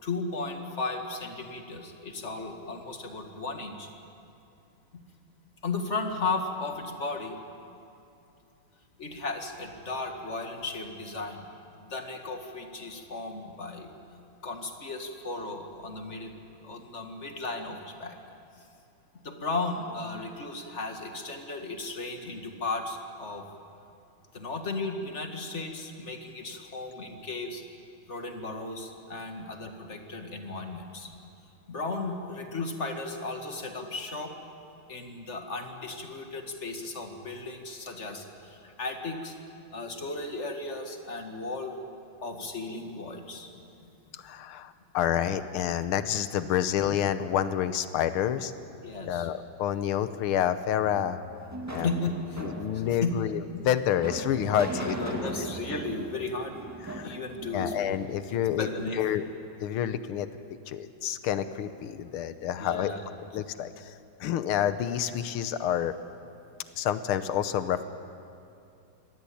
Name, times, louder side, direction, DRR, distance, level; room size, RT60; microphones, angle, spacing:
voice 1, 0.0-3.9 4.9-5.0 5.6-7.4 9.0-11.5 11.8-13.9 14.4-16.3 16.6-18.2 19.2-23.4 24.3-27.6 28.1-31.1 31.7-34.4 34.9-39.4 39.7-41.8 42.2-43.5 48.8-49.3 51.8-52.4 52.7-53.1 54.5-56.6 57.0-57.7 58.6-59.0 62.6-63.0, left 3 dB, 35° left, 4 dB, 2.0 m, -35 dB
voice 2, 44.1-48.5 49.1-51.2 51.7-51.9 52.4-55.2 56.9-57.2 57.5-59.2 59.6-60.3 60.7-62.9 63.3-63.9 64.2-66.0 66.8-67.8, left 10 dB, 85° left, 12 dB, 1.7 m, -28 dB
Tampon-Ouverture, 50.8-59.0, right 1 dB, 10° right, 1.8 m, -39 dB
24.5 x 18.5 x 8.6 m, 2.6 s
omnidirectional pair, 2.3 m